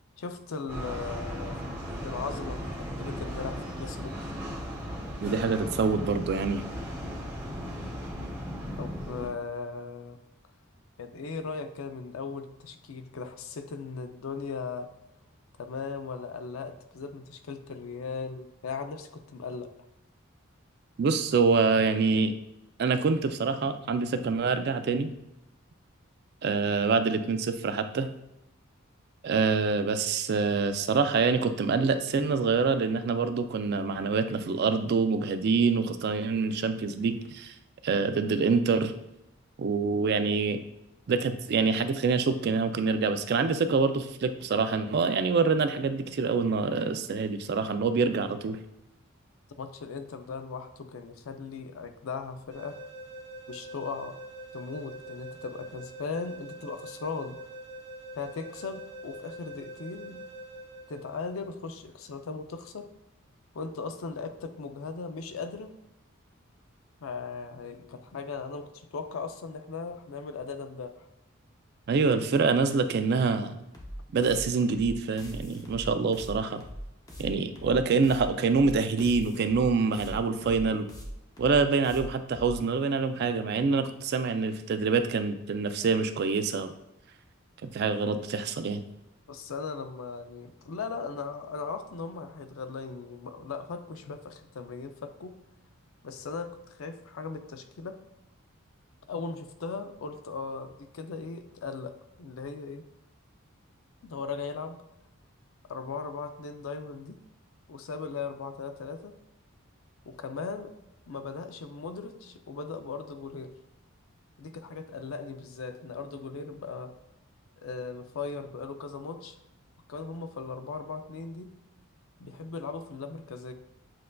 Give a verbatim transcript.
شفت ال- العظمة اللي بتلعب في الجسم. ودي حاجة تتصوت برضو يعني. طب آه، يعني ايه رأيك كده من أول التشكيل كده؟ حسيت إن الدنيا تمام ولا قلقت بالذات من تشكيلة الريال؟ يعني عن نفسي كنت مقلق. بص هو يعني أنا كنت بصراحة عندي ثقة إن أنا أرجع تاني آه بعد الاتنين صفر حتى. آه بس آه الصراحة يعني كنت مقلق سنة صغيرة، لأن إحنا برضو كنا معنوياتنا في الأرض ومجهدين وخسرانين من الشامبيونز ليج آه ضد الإنتر. ويعني ده كانت يعني حاجة تخليني أشك إن إحنا ممكن نرجع، بس كان عندي ثقة برضو في فليك بصراحة، إن هو يعني ورينا الحاجات دي كتير أوي النا- السنة دي بصراحة، إن هو بيرجع على طول. ماتش الإنتر ده لوحده كان يخلي أجدعها فرقة مش تقع، تموت إن أنت تبقى كسبان، أنت تبقى خسران، هتكسب وفي آخر دقيقتين تتعادل وتخش إكسترا تايم وتخسر، وأنت أصلا لعيبتك مجهدة مش قادرة. ف- كانت حاجة أنا مكنتش متوقع أصلا إن إحنا هنعمل أداء ده إمبارح. أيوة الفرقة نازلة كأنها بدأ سيزون جديد، فاهم يعني؟ ما شاء الله بصراحة. يعني ولا كأن كأنهم متأهلين وكأنهم هيلعبوا الفاينل، ولا باين عليهم حتى حزن ولا باين عليهم حاجة، مع إن أنا كنت سامع إن في التدريبات كانت النفسية مش كويسة، كان في حاجة غلط بتحصل يعني. بس أنا لما يعني لا لا أنا أنا عرفت إن هما هيتغلوا يعني. لا فكوا شوية في آخر التمرين فكوا. بس أنا كنت خايف حاجة من التشكيلة. أول ما شفتها قلت آه دي كده إيه تقلق، اللي هي إيه، ده هو راجع يلعب أربعة أربعة اتنين دايموند دي، وساب اللي هي أربعة تلاتة تلاتة، وكمان ما بدأش بمودريتش وبدأ بأردا جولير. دي كانت حاجة تقلقني بالذات إن أردا جولير بقى آه، فاير بقاله كذا ماتش. وكمان هما في الأربعة أربعة اتنين دي بيحبوا يلعبوا في اللامركزية،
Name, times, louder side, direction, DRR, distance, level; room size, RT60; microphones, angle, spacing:
voice 1, 0.2-1.6 2.0-4.3 8.8-10.2 11.0-14.9 15.6-19.7 49.6-52.8 53.5-54.2 54.5-57.4 58.2-60.3 60.9-62.9 63.5-65.7 67.0-71.1 89.3-95.4 96.0-98.0 99.1-102.8 104.0-104.8 105.7-107.2 107.7-109.1 110.0-110.7 111.1-113.5 114.4-116.9 117.6-119.4 119.9-121.5 122.2-123.5, left 4 dB, 80° left, 8 dB, 0.4 m, -38 dB
sound 1, 0.7-9.3, equal, 10° right, 1.0 m, -36 dB
voice 2, 5.2-6.6 21.0-22.3 22.8-25.1 26.4-28.1 29.2-37.5 37.8-38.9 39.6-40.6 41.1-48.6 71.9-73.6 74.1-76.6 77.2-80.9 81.4-86.7 87.6-88.8, right 4 dB, 50° right, 9 dB, 0.3 m, -26 dB
sound 2, 52.5-61.4, right 1 dB, 70° right, 1.1 m, -44 dB
sound 3, 73.7-82.6, equal, 20° left, 0.6 m, -41 dB
7.5 x 2.5 x 2.2 m, 0.91 s
head